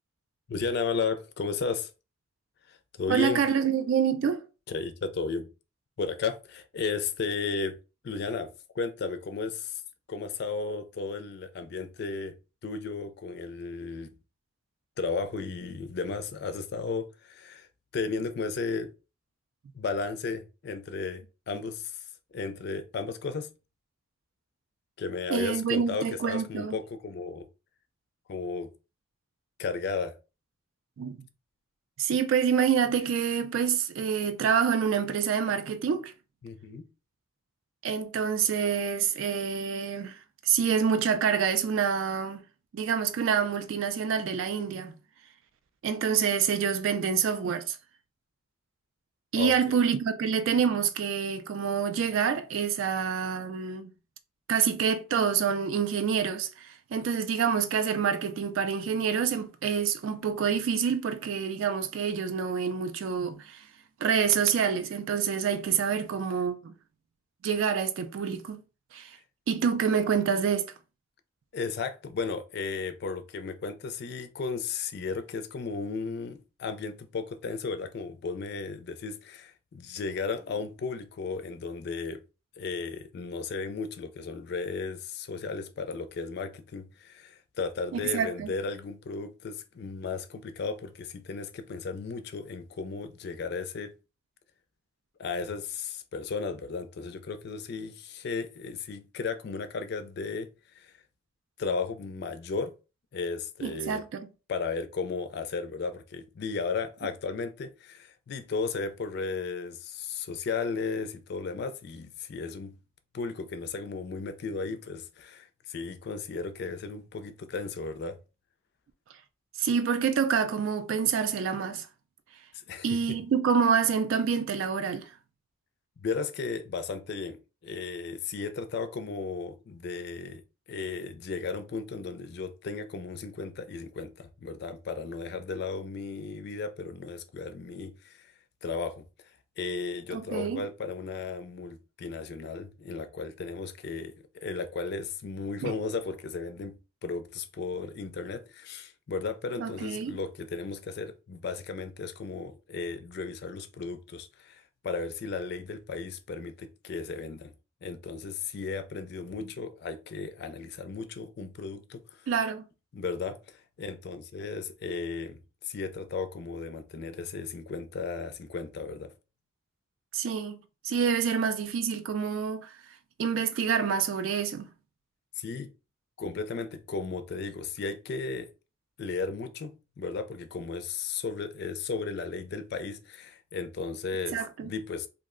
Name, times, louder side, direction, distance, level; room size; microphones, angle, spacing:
voice 1, 0.5-1.9 2.7-3.4 4.7-5.5 6.0-7.8 8.0-9.8 10.1-12.3 12.6-14.1 15.0-17.7 17.9-18.9 19.7-21.2 21.5-22.0 22.3-23.5 25.0-27.5 28.3-28.7 29.6-30.2 36.4-36.9 49.4-49.5 71.5-82.2 82.6-93.9 95.2-100.5 100.7-100.9 101.6-102.7 103.1-104.0 104.5-112.7 113.1-118.2 122.5-123.2 126.0-127.4 127.6-130.4 130.7-138.3 138.6-139.0 139.6-157.5 157.8-162.3 162.9-169.1 175.4-175.7 176.2-178.5 179.0-185.1, left 4 dB, 55° left, 0.3 m, -34 dB
voice 2, 3.1-4.4 25.3-26.8 31.0-31.2 32.0-36.1 37.8-40.2 40.4-42.4 42.7-44.9 45.8-47.8 49.3-53.9 54.5-63.7 64.0-66.7 67.4-68.6 68.9-69.2 69.5-70.7 87.9-88.5 103.6-104.3 119.6-121.9 122.8-125.1 140.1-140.6 145.6-145.7 149.6-150.2 162.3-162.6 170.1-170.6 170.8-172.7 173.2-174.7 184.3-184.7, right 7 dB, 70° right, 0.3 m, -27 dB
2.5 x 2.0 x 3.6 m
head